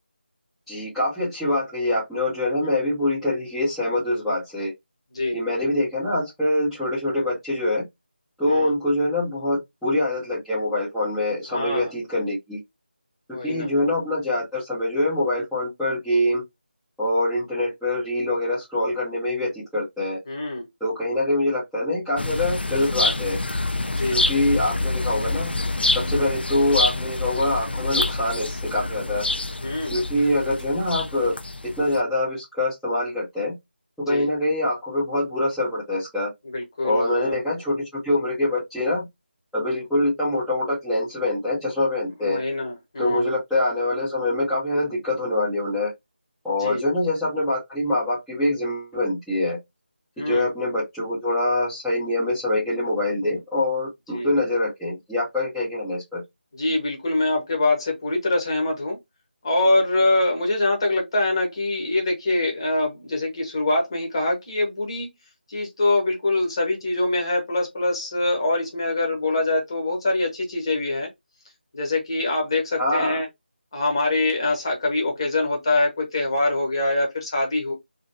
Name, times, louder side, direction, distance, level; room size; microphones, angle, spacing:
voice 1, 0.7-4.7 5.3-7.8 8.4-12.6 13.4-16.4 17.0-20.2 20.8-23.4 24.1-25.5 25.9-29.2 29.9-31.4 31.6-33.5 34.0-36.3 36.8-39.0 39.5-42.4 43.0-45.9 46.4-49.6 50.2-56.2 72.8-73.2, left 1 dB, ahead, 0.8 m, -24 dB
voice 2, 11.5-11.9 13.3-13.7 20.3-20.6 23.9-24.2 29.6-29.9 34.1-34.3 36.5-37.4 42.2-43.3 46.6-46.8 50.2-50.5 54.1-54.3 56.5-59.0 59.4-65.1 65.5-71.1 71.7-73.3 73.7-77.7, left 2 dB, 25° left, 1.0 m, -24 dB
sound 1, 22.2-32.0, left 2 dB, 65° left, 0.6 m, -27 dB
2.9 x 2.8 x 2.6 m
figure-of-eight pair, 160°, 6 cm